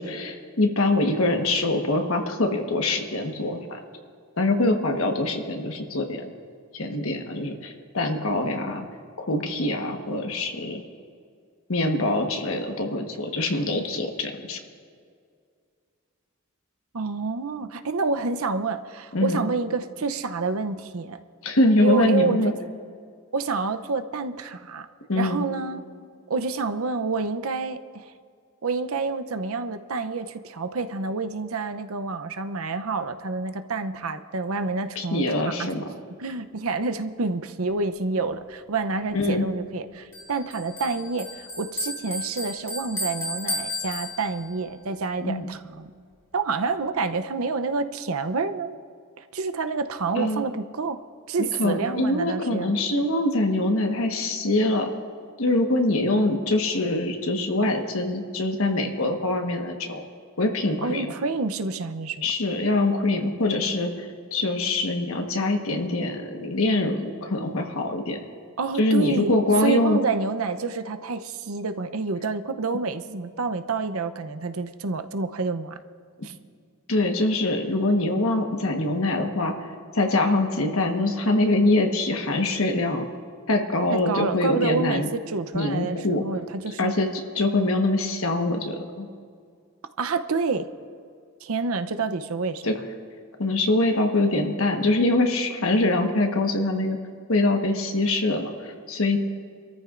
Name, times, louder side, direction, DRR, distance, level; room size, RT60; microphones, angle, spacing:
voice 1, 0.0-3.8 4.4-6.3 6.7-8.9 9.2-10.8 11.7-14.6 19.1-19.5 21.4-22.5 25.1-25.4 34.9-35.8 39.1-39.5 45.2-45.4 50.2-50.4 51.6-54.9 55.4-60.0 60.4-61.1 62.2-68.2 68.8-70.0 76.9-79.5 79.9-83.0 83.5-85.1 85.5-86.2 86.8-87.1 87.3-89.1 92.6-92.7 93.4-97.0 97.3-99.2, left 2 dB, 75° left, 3 dB, 1.4 m, -24 dB
voice 2, 16.9-21.2 21.8-22.5 23.3-24.9 25.1-25.8 26.3-28.1 28.6-35.7 36.2-45.9 46.3-48.8 49.2-51.0 51.3-52.7 60.8-62.3 68.6-69.3 69.6-75.8 76.2-76.3 83.9-86.9 90.0-90.7 91.4-92.7, right 4 dB, 80° right, 9 dB, 0.7 m, -28 dB
Bell, 40.1-44.6, left 1 dB, 15° left, 2.3 m, -33 dB
27.0 x 13.5 x 2.5 m, 2.1 s
head